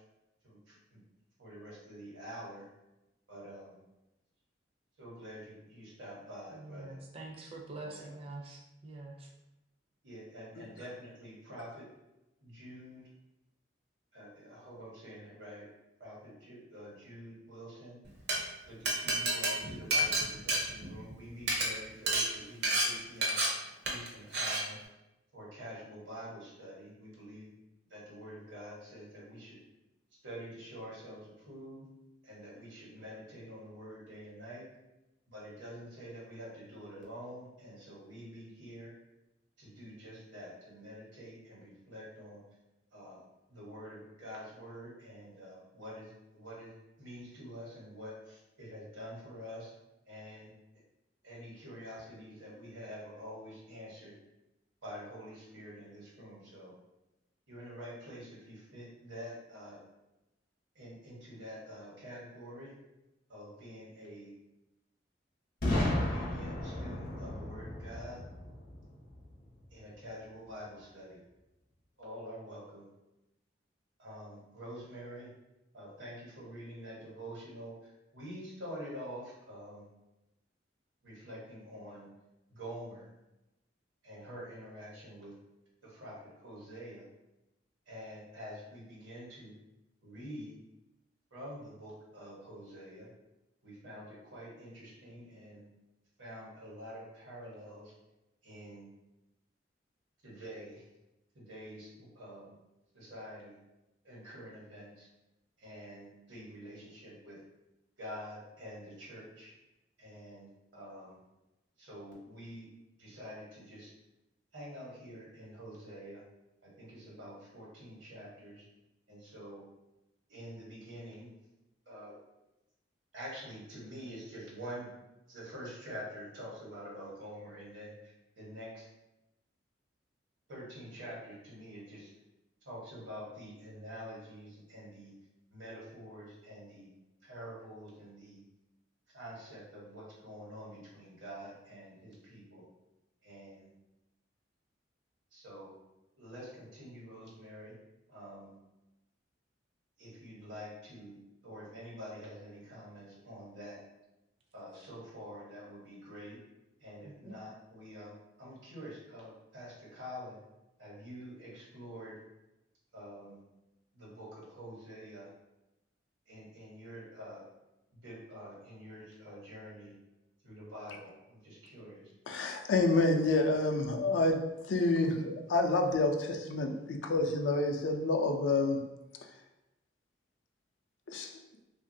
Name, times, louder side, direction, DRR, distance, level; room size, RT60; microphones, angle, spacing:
voice 1, 0.4-0.8 1.4-2.6 3.3-3.7 5.0-7.0 7.7-8.2 10.0-11.9 12.4-13.0 14.1-15.7 16.0-18.0 18.7-23.4 23.9-24.8 25.3-27.5 27.9-29.6 30.2-31.2 31.5-31.9 32.2-34.6 35.3-38.9 39.6-42.4 42.9-43.2 43.5-46.7 47.0-49.7 50.1-50.5 51.2-54.1 54.8-56.7 57.5-59.8 60.8-62.7 63.3-64.3 65.9-68.2 69.7-71.2 72.0-72.8 74.0-75.3 75.7-77.7 78.1-79.8 81.0-82.0 82.6-83.1 84.0-85.3 85.9-86.2 86.4-87.1 87.9-89.5 90.0-90.6 91.3-93.1 93.6-95.7 96.2-97.8 98.4-98.9 100.2-100.8 101.3-102.5 102.9-103.5 104.0-105.1 105.6-107.4 108.0-109.5 110.0-110.5 110.7-111.2 111.8-112.7 113.0-113.9 114.5-116.2 116.8-118.6 119.1-119.6 120.3-121.3 121.9-122.1 123.1-124.9 125.3-127.9 128.4-128.8 130.5-132.1 132.7-135.1 135.5-136.9 137.3-138.4 139.1-142.6 143.2-143.7 145.3-145.7 146.2-147.7 148.1-148.5 150.0-151.1 151.4-153.8 154.5-156.4 156.8-158.1 158.4-160.4 160.8-162.1 162.9-163.4 163.9-165.3 166.3-167.4 168.0-169.9 170.4-172.0, equal, 85° right, -5 dB, 1.1 m, -47 dB
voice 2, 6.5-9.3 157.0-157.4, right 2 dB, 30° right, 0 dB, 0.4 m, -45 dB
Glass, 18.1-18.4 18.9-21.1 21.4-21.7 22.1-22.3 22.6-22.9 23.2-23.5 23.9-24.1 24.3-24.6, right 2 dB, 65° right, 0.7 m, -29 dB
Boom, 65.6-69.4, left 1 dB, 55° left, 0.8 m, -34 dB
voice 3, 172.3-178.8 181.1-181.4, left 2 dB, 80° left, 4 dB, 0.4 m, -29 dB
2.9 x 2.5 x 2.6 m, 0.95 s
head